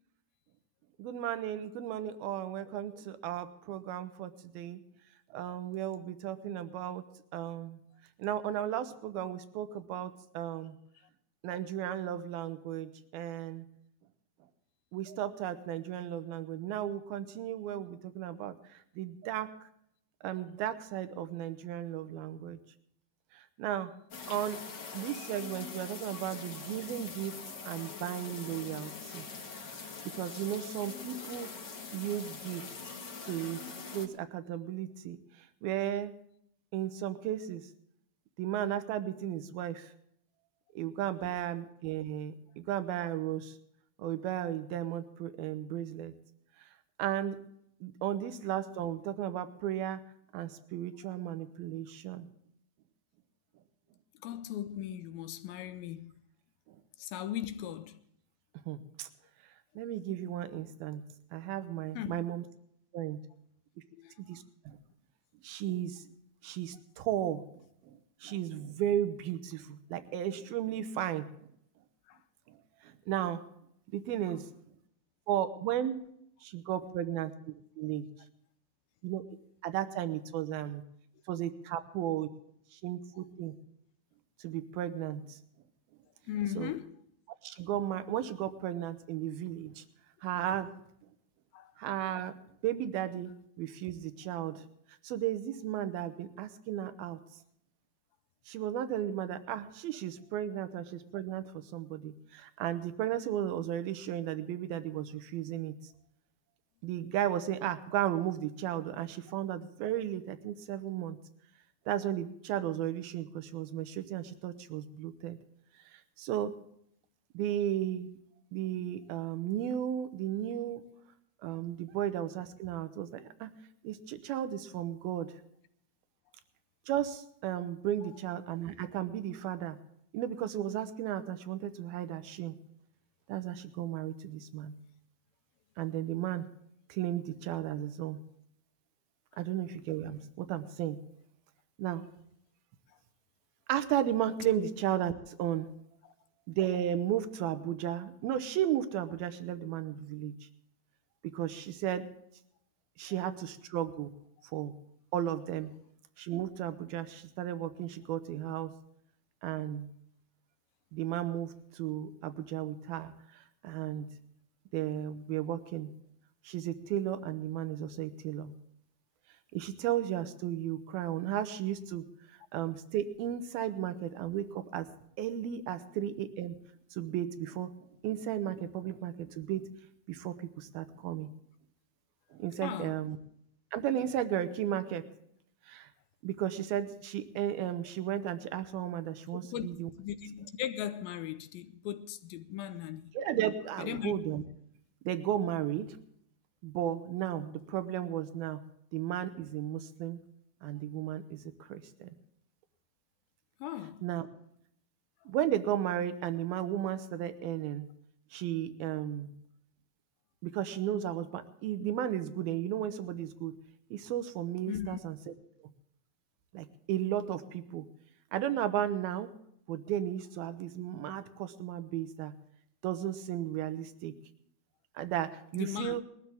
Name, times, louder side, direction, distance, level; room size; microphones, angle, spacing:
voice 1, 1.0-4.8 5.3-7.0 7.3-7.8 8.2-10.8 11.4-13.7 14.9-19.5 20.2-22.6 23.3-23.9 24.3-24.6 24.9-27.4 27.7-29.3 29.8-31.5 31.9-32.6 33.2-33.6 33.9-35.2 35.6-36.1 36.7-37.6 38.4-39.9 40.8-43.5 44.0-46.1 47.0-47.4 47.8-50.0 50.3-52.3 56.7-56.8 58.7-59.1 59.8-61.0 61.3-62.4 62.9-63.2 64.2-64.8 65.4-66.0 66.4-67.4 67.8-71.5 72.8-73.4 73.9-74.5 75.3-76.0 76.4-78.1 79.0-79.2 79.6-80.8 81.3-82.3 82.7-83.6 84.4-85.4 86.6-86.7 87.4-89.8 90.2-90.7 91.8-92.3 92.6-93.3 93.6-94.6 95.0-97.2 98.5-105.8 106.8-111.2 111.9-115.4 115.9-116.5 117.3-118.1 118.5-120.8 121.4-123.5 123.8-125.3 126.9-129.8 130.1-132.5 133.3-134.7 135.8-136.4 136.9-138.2 139.4-141.0 141.8-142.0 143.7-145.7 146.5-150.3 151.2-152.1 153.0-154.1 154.5-154.7 155.1-155.7 156.2-158.7 159.4-159.9 160.9-164.1 164.7-165.9 166.4-168.5 169.5-172.0 172.5-174.9 175.2-176.6 176.9-177.7 178.0-179.7 180.1-181.3 182.3-183.2 183.7-185.1 185.7-185.9 186.2-189.9 193.1-194.4 195.1-196.0 196.6-198.6 198.9-200.2 200.6-202.1 204.0-204.3 205.3-207.9 208.3-209.3 210.4-213.5 213.9-215.3 216.5-217.9 218.3-219.3 219.7-222.3 222.8-224.1 225.0-226.0, right 11 dB, 85° right, 2.9 m, -34 dB
sound 1, 24.1-34.1, left 5 dB, 45° left, 1.5 m, -43 dB
voice 2, 54.2-56.1 57.0-58.0 62.0-62.2 64.0-64.1 72.1-72.2 86.3-87.0 91.5-91.7 120.6-120.7 144.6-144.7 182.6-183.0 189.5-189.7 190.0-193.1 193.8-194.1 203.6-204.0 214.7-215.0 225.6-226.0, left 11 dB, 80° left, 2.5 m, -38 dB
20.5 x 12.5 x 3.5 m
omnidirectional pair, 4.3 m